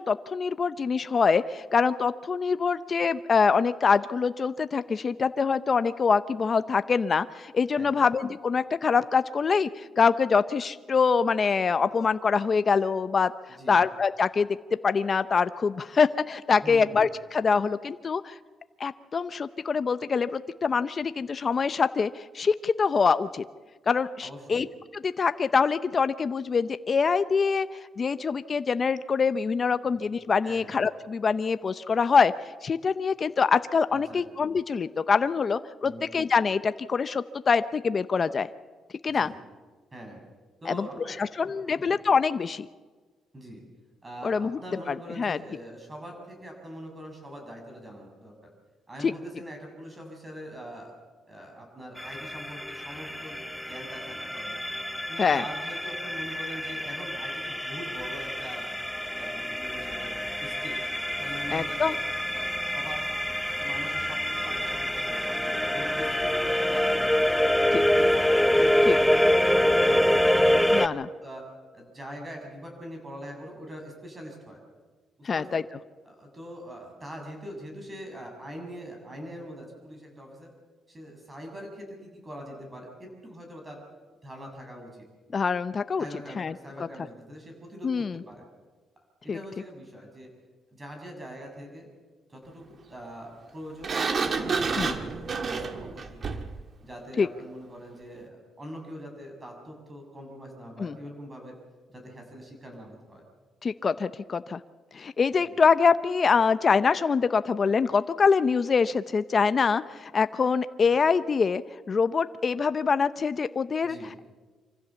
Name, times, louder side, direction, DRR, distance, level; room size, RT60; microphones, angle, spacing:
voice 1, 0.0-13.3 13.7-14.5 14.8-18.3 18.8-23.4 23.9-24.7 24.9-27.7 28.0-32.3 32.6-38.5 39.0-39.3 40.7-40.9 41.2-42.7 44.2-44.6 44.9-45.4 49.0-49.1 55.2-55.4 61.5-62.0 67.7-67.8 68.9-69.0 70.7-71.1 75.2-75.6 85.3-86.0 86.4-86.5 87.8-88.2 89.3-89.4 94.8-94.9 97.2-97.3 100.8-101.0 103.6-104.6 104.9-111.6 111.9-114.2, left 5 dB, 40° left, 12 dB, 0.7 m, -24 dB
voice 2, 16.6-17.0 24.2-24.6 30.4-30.7 33.9-34.2 35.8-36.1 39.1-39.4 39.9-40.2 40.6-41.9 43.3-43.6 44.0-48.5 48.9-50.9 51.3-53.4 53.7-54.6 55.1-58.7 59.0-62.0 62.3-63.1 63.6-67.0 67.9-71.4 71.7-74.6 75.3-75.5 76.1-80.5 80.9-83.8 84.2-85.0 86.0-88.5 89.2-90.3 90.8-91.9 92.3-93.9 94.2-96.4 96.8-101.5 101.9-103.2 105.4-105.5 110.8-111.0 113.8-114.1, equal, 25° right, 3 dB, 7.0 m, -43 dB
sound 1, 52.0-70.9, left 1 dB, 5° left, 0.7 m, -26 dB
Sliding door, 93.8-96.6, right 4 dB, 45° right, 1.6 m, -29 dB
25.5 x 15.5 x 7.1 m, 1.4 s
cardioid pair, 90°, 0 cm